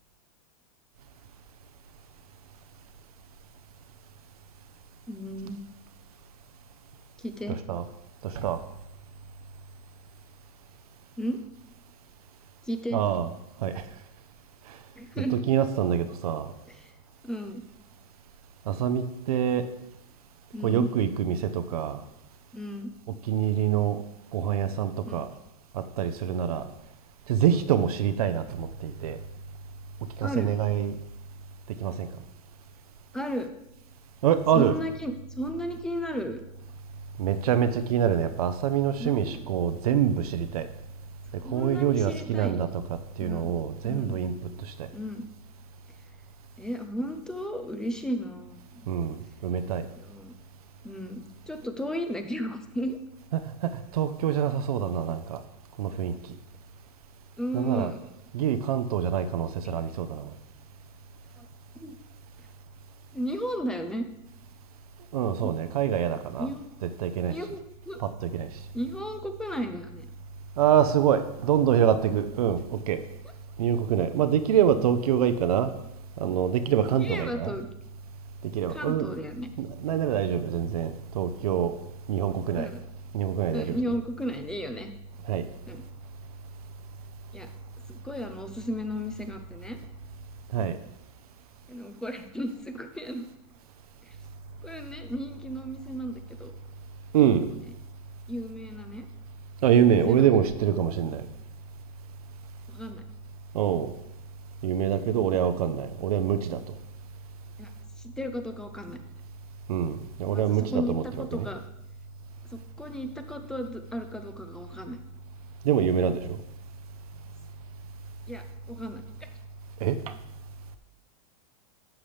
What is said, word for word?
うん、聞いて。どうした？どうした？あん聞いて。あー、はい。ずっと気になってたんだけどさ、うん、あさみってこうようん、く行く店とかうん、お気に入りのご飯屋さんとかあったりするなら、ぜひとも知りたいなと思っていて、お聞かせ願ある、いできませんか？ある。え、ある？そんな気、そんなに気になる？めちゃめちゃ気になるね。やっぱあさみの趣味嗜好全部知りたい。でこういう料理がこんなに知好きなんだりたい？とかっていうのうん、を全部インプットしたい。うん、うん。え、本当嬉しいな。うん、埋めたい。いや、うん。ちょっと遠いんだけど。東京じゃなさそうだな、なんかこの雰囲気。うなんならん。ギリ関東じゃない可能性すらありそうだ日本だよね。な。うん、そうね、海外嫌だかな。日本、絶対行けないし、日本、パッと行けないし。日本国内だよね。ああ、すごい、どんどん広がっていく。うん、オッケー。日本国内、まあできれば東京がいいかな。あのできれば関でき東がいいかな。ればとできれば、関東だよね。な、なら大丈夫、全然。東京、日本国内、うん。日本国内大丈うん、日本国内でいいよね。夫。はい。うん。いや、すっごいあのおすすめのお店があってね。はい。でもこれ、すごいあの、これね、人気のお店なんだけど、うん。ね、有名なね、あ、有名。俺でもお店が、知ってるかもしれない。わかんない。おう。有名だけど俺は分かんない。俺は無知だと。いや、知ってるかどうかわかんない。うん。俺はまず無知だと思っそこに行ったてるわけね。ことが、そこに行ったことはあるかどうかがわかんない。でも有名なんでしょ？いや、わかんない。え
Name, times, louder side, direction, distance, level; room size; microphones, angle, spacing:
voice 1, 5.1-5.6 7.2-7.6 11.2-11.4 12.6-13.0 15.0-15.3 16.7-16.9 17.2-17.6 20.5-20.9 22.5-22.9 25.0-25.2 30.2-30.5 33.1-33.5 34.5-36.4 39.0-39.4 41.4-42.6 43.2-43.5 43.8-44.1 44.9-45.3 46.6-48.9 50.0-50.3 50.8-53.0 57.4-58.0 59.6-59.8 61.4-61.5 61.7-62.0 63.1-64.0 65.4-65.5 66.4-66.6 67.3-67.6 67.9-68.0 68.7-70.1 77.0-77.7 78.7-79.5 82.6-82.8 83.5-84.9 85.7-85.8 87.3-87.5 87.9-89.8 91.7-93.3 94.1-94.2 94.6-96.5 97.4-97.5 98.3-99.1 99.8-100.3 102.7-103.0 107.6-107.7 108.0-109.0 110.3-111.6 112.5-115.0 118.3-119.0, equal, 5° left, 0.4 m, -34 dB
voice 2, 7.5-7.9 8.2-8.6 12.9-13.3 13.6-13.9 14.7-14.8 15.2-16.5 18.7-19.7 20.6-22.0 23.2-24.0 24.3-25.3 25.7-26.7 27.3-29.2 30.2-31.0 31.7-32.1 34.2-34.8 37.2-40.7 41.4-44.3 44.6-44.9 48.9-49.9 53.3-55.4 55.8-56.2 57.5-57.9 58.3-60.3 65.1-66.5 66.8-67.4 68.0-68.5 70.6-73.0 73.6-75.7 76.2-77.5 78.4-79.1 79.6-81.7 82.1-82.7 83.1-84.0 85.2-85.5 90.5-90.8 97.1-97.5 99.6-101.3 103.5-103.9 104.6-106.6 109.7-111.5 115.6-116.4 119.8-120.1, right 9 dB, 75° right, 0.8 m, -26 dB
12.0 x 7.3 x 3.4 m
supercardioid pair, 160°, 19 cm